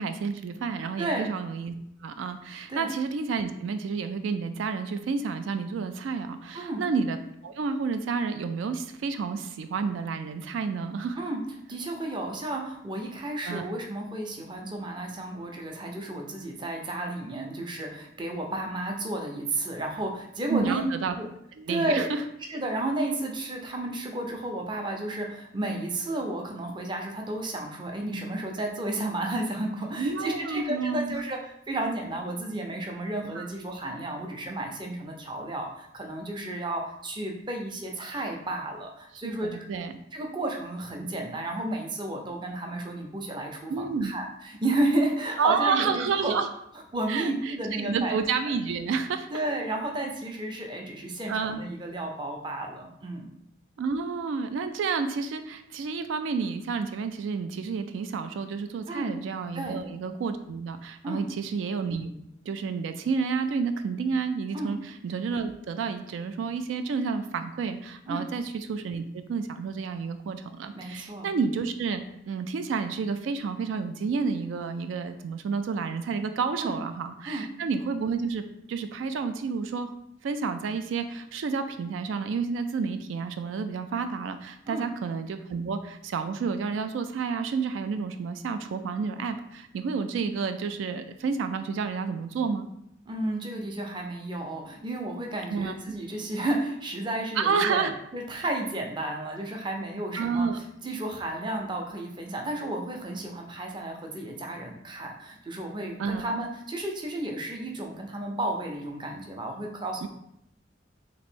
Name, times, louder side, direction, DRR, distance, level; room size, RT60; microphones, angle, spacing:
voice 1, 0.0-1.8 2.0-7.2 7.4-11.2 13.5-13.6 20.5-21.1 21.6-22.2 30.0-31.2 33.4-33.5 39.2-40.0 43.7-44.1 45.4-46.5 47.1-49.3 51.3-51.6 53.8-62.1 62.5-79.9 80.2-92.7 95.5-95.8 97.4-97.9 100.1-100.6 106.0-106.3 110.0-110.1, right 5 dB, 85° right, 9 dB, 0.3 m, -30 dB
voice 2, 1.0-1.3 2.7-2.9 6.5-6.8 11.2-11.4 11.7-20.8 21.1-21.3 21.7-22.1 22.5-39.8 40.1-46.3 46.9-48.1 49.3-53.3 58.9-59.1 59.5-59.8 61.0-61.3 64.5-64.8 68.1-68.2 70.7-71.3 76.6-76.8 77.3-77.4 84.7-84.9 93.1-100.5 100.8-110.1, right 1 dB, 25° right, 2 dB, 0.5 m, -32 dB
3.4 x 3.0 x 4.4 m, 0.77 s
head